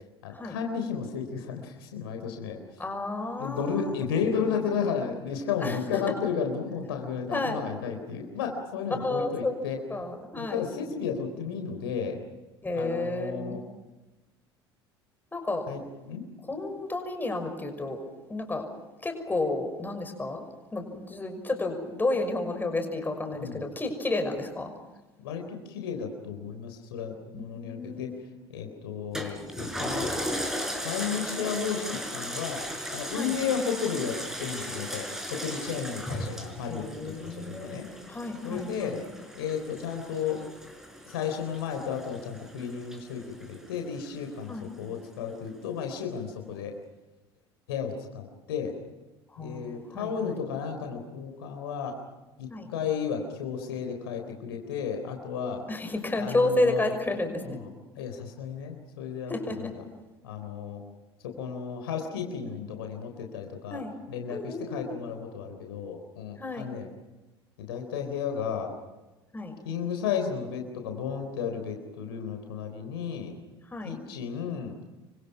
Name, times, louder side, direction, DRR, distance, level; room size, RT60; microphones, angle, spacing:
voice 1, 0.2-2.6 3.4-9.8 10.3-12.2 12.7-13.6 15.7-15.8 16.1-16.2 23.3-23.6 25.2-28.1 28.5-30.1 30.8-32.6 32.9-34.1 34.4-35.1 35.3-37.9 38.4-39.0 39.3-40.4 41.1-46.7 47.7-48.7 49.4-52.0 52.4-55.7 56.2-56.9 57.4-57.7 58.0-59.8 60.2-60.8 61.3-66.9 67.6-68.7 69.7-73.3 73.8-74.7, left 7 dB, 65° left, 3 dB, 3.9 m, -33 dB
voice 2, 2.8-3.9 4.3-4.5 5.6-6.2 7.3-7.6 9.0-9.5 9.9-10.6 12.6-13.5 15.3-15.6 16.5-18.0 18.3-18.6 19.0-20.4 20.7-24.7 27.3-28.2 33.1-33.4 36.7-39.0 44.5-44.8 49.3-50.4 52.5-52.7 55.7-57.6 59.3-59.7 62.5-62.6 63.7-63.9 64.3-64.9 66.4-66.7 69.3-69.5 73.7-73.9, left 2 dB, 15° left, 5 dB, 6.0 m, -31 dB
Toilet flush, 29.1-44.0 44.4-44.5, equal, 5° right, 5.2 m, -37 dB
28.0 x 24.5 x 6.0 m, 1.1 s
figure-of-eight pair, 65°, 14 cm